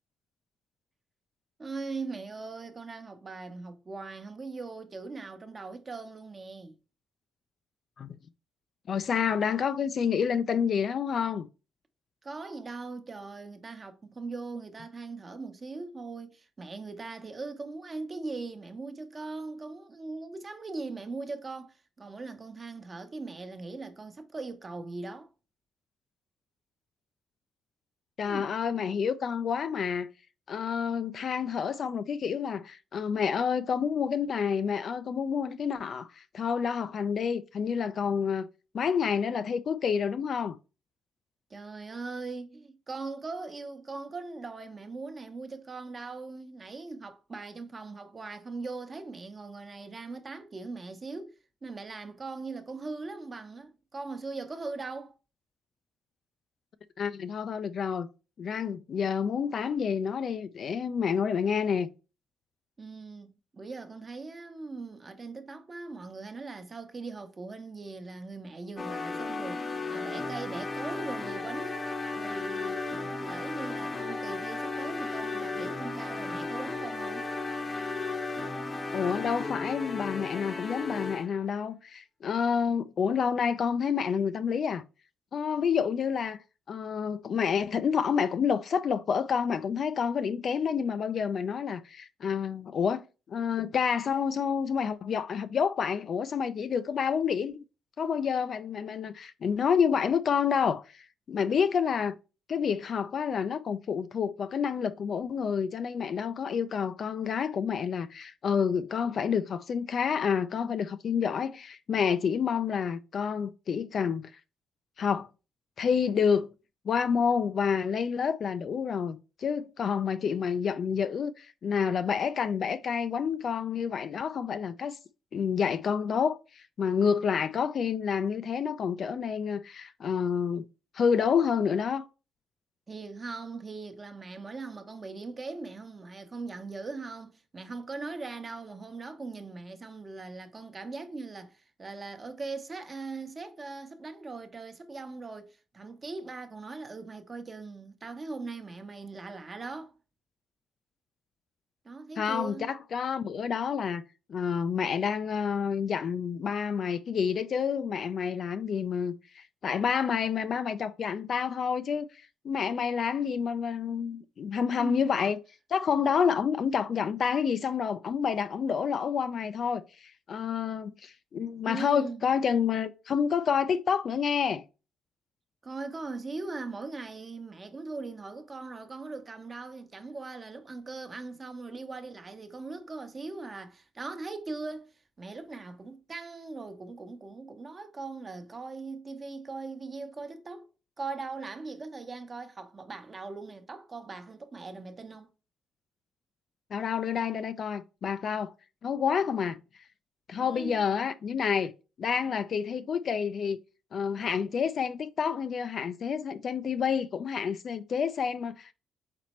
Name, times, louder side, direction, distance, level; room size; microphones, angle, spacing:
voice 1, 1.6-6.8 12.2-25.3 28.2-28.5 41.5-51.3 51.6-55.1 62.8-71.8 72.1-77.2 132.9-149.9 151.8-152.7 164.8-165.0 171.6-172.2 175.6-190.7 191.0-195.3 200.4-200.8, right 3 dB, 35° right, 0.9 m, -40 dB
voice 2, 8.9-11.5 28.2-30.1 30.5-38.5 38.7-40.6 57.0-58.1 58.4-61.9 78.9-84.8 85.3-86.4 86.7-97.6 98.0-102.1 102.5-114.4 115.0-115.3 115.8-116.5 116.9-125.0 125.3-130.7 130.9-132.1 152.2-154.0 154.3-165.4 165.7-174.6 196.7-198.5 198.8-199.6 200.3-201.7 202.0-203.6 203.9-208.7, left 7 dB, 55° left, 0.4 m, -29 dB
sound 1, 68.8-81.4, left 3 dB, 30° left, 0.8 m, -35 dB
4.2 x 4.1 x 3.0 m
cardioid pair, 90°, 0 cm